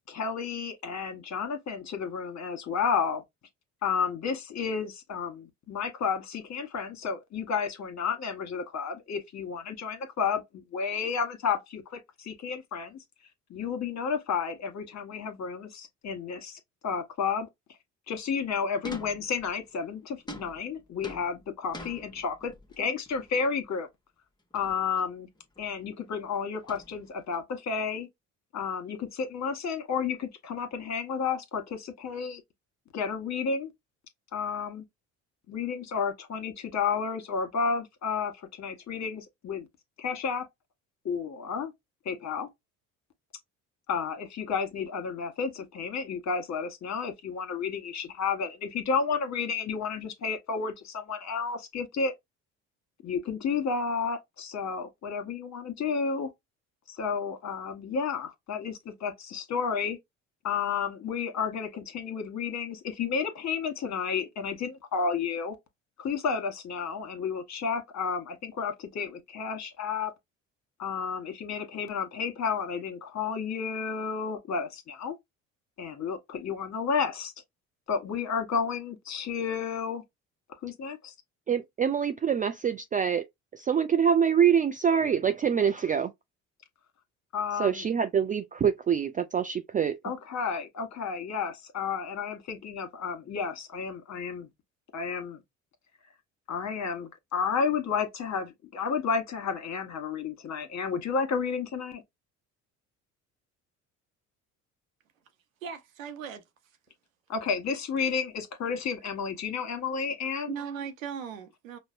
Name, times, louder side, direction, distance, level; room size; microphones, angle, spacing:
voice 1, 0.1-3.2 3.8-13.0 13.5-17.5 18.1-23.9 24.5-25.3 25.6-28.1 28.5-32.4 32.9-33.7 34.3-34.8 35.5-39.7 40.0-40.4 41.0-41.7 42.0-42.5 43.9-52.1 53.0-56.3 56.9-60.0 60.4-65.5 66.0-70.1 70.8-75.2 75.8-77.3 77.9-80.0 80.6-81.1 87.3-87.8 90.0-94.5 94.9-95.4 96.5-102.0 107.3-110.5, left 5 dB, 45° left, 1.2 m, -31 dB
sound 1, 18.8-19.7 20.3-22.8 23.1-23.4 24.5-25.1 25.4-25.7 26.6-27.4, equal, 10° left, 0.9 m, -45 dB
voice 2, 81.5-83.2 83.5-86.1 87.6-90.0, right 7 dB, 20° right, 0.4 m, -25 dB
voice 3, 105.6-106.4 109.6-109.7 110.3-111.8, right 7 dB, 85° right, 0.8 m, -38 dB
5.2 x 2.1 x 2.5 m
hypercardioid pair, 60°, 39 cm